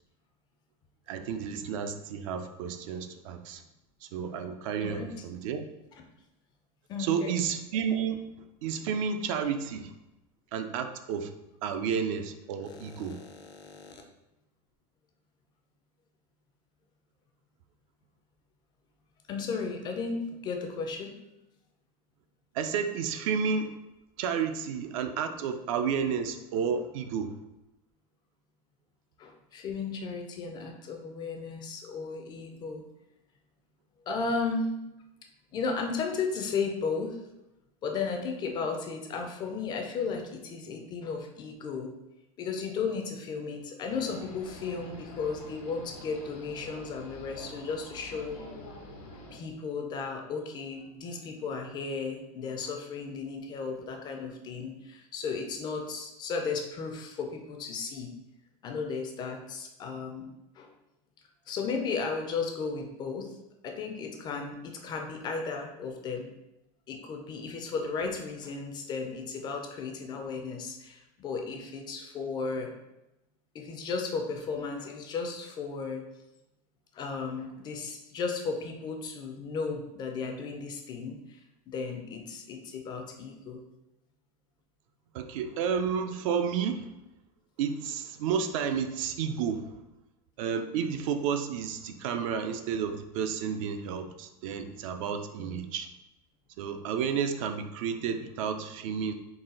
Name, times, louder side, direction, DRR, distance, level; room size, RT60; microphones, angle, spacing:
voice 1, 1.1-3.6 4.1-5.6 7.0-8.2 8.6-9.9 10.5-11.3 11.6-13.2 22.5-23.7 24.2-27.4 85.1-86.9 87.6-89.8 90.4-95.9 96.6-99.1, right 7 dB, 60° right, 7 dB, 0.4 m, -31 dB
voice 2, 4.8-5.1 6.9-7.3 12.6-14.0 19.3-21.2 29.2-32.8 34.1-34.7 35.5-37.2 37.8-41.9 42.4-48.4 49.3-58.1 58.6-60.7 61.5-63.4 63.6-66.3 66.9-72.7 73.5-76.1 76.9-81.4 81.7-83.6 95.4-95.6, left 4 dB, 20° left, 3 dB, 0.4 m, -35 dB
sound 1, 43.9-49.4, left 1 dB, 85° left, 1.2 m, -46 dB
4.0 x 2.2 x 3.7 m, 0.94 s
supercardioid pair, 160°, 19 cm